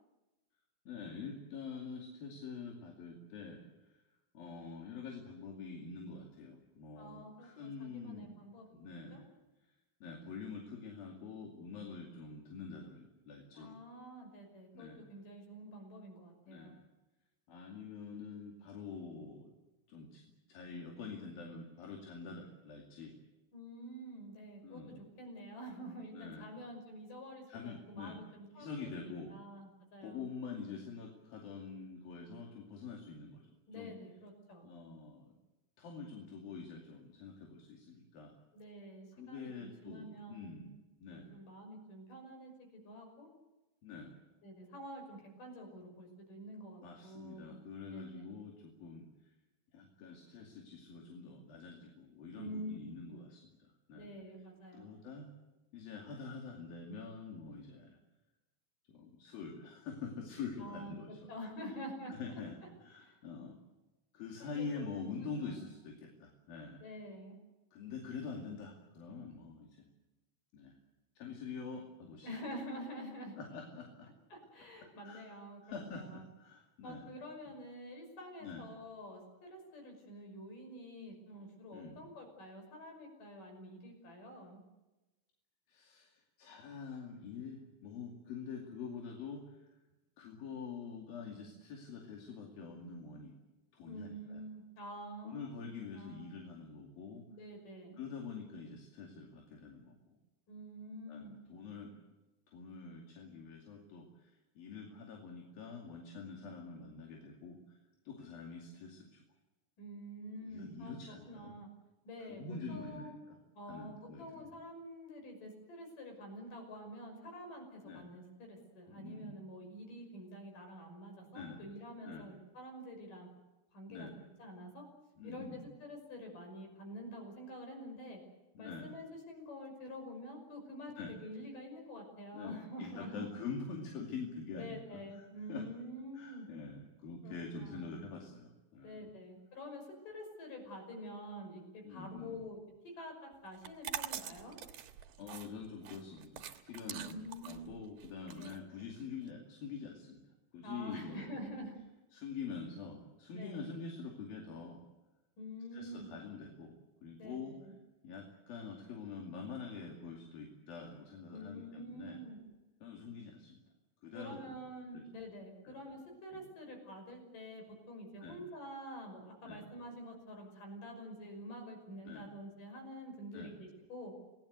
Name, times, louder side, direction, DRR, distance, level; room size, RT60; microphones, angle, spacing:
voice 1, 0.9-4.0 4.3-8.3 8.7-9.2 10.0-13.8 14.7-15.1 16.5-16.8 17.5-19.5 19.9-20.2 20.5-23.2 24.6-25.1 26.1-26.5 27.5-28.2 28.6-29.3 30.0-34.0 34.6-35.3 35.8-38.4 39.1-40.8 41.0-41.4 43.8-44.1 46.8-49.1 49.7-54.1 54.7-55.3 55.7-58.0 58.9-61.2 62.1-63.6 64.1-66.8 67.7-69.9 70.5-70.8 71.2-72.3 73.4-74.1 75.0-77.1 78.4-78.7 81.7-82.0 85.7-89.7 90.2-93.4 93.7-94.4 95.2-97.3 97.9-100.2 101.1-102.0 102.5-107.8 108.1-109.2 110.4-111.5 112.2-113.4 113.7-114.5 117.8-118.1 118.9-119.3 121.3-121.7 122.0-122.3 123.9-124.2 125.2-125.7 128.6-128.9 131.0-131.1 132.3-135.7 136.1-139.1 141.8-142.4 145.2-150.2 150.5-151.3 152.1-154.8 155.7-157.6 158.0-162.2 162.8-163.6 164.0-164.6 164.9-165.1 165.6-165.8 166.3-166.5 168.2-168.4 169.4-169.7 172.0-172.3 173.3-173.6, left 5 dB, 80° left, 1 dB, 4.3 m, -46 dB
voice 2, 7.0-8.7 9.1-9.2 13.5-16.7 23.5-30.3 33.7-34.7 38.5-40.6 41.1-43.3 44.4-47.6 47.9-48.3 52.4-52.8 53.9-54.9 60.6-61.0 61.3-62.1 63.0-63.2 64.4-64.9 65.4-65.7 66.8-67.3 72.2-73.4 74.3-76.3 76.8-84.6 93.9-95.6 95.9-96.3 97.3-98.0 100.5-101.4 109.8-111.7 112.1-112.4 112.7-113.1 113.5-123.3 123.7-124.1 124.4-124.9 125.2-128.2 128.6-133.3 134.6-136.5 137.2-137.9 138.8-144.6 146.9-147.7 148.3-148.6 150.6-151.7 153.4-153.7 155.4-156.1 157.2-157.7 161.3-162.4 164.1-174.1, equal, 65° left, 3 dB, 7.4 m, -48 dB
sound 1, 143.5-149.3, right 10 dB, 75° right, 3.1 m, -45 dB
28.5 x 18.5 x 8.2 m, 1.1 s
omnidirectional pair, 4.1 m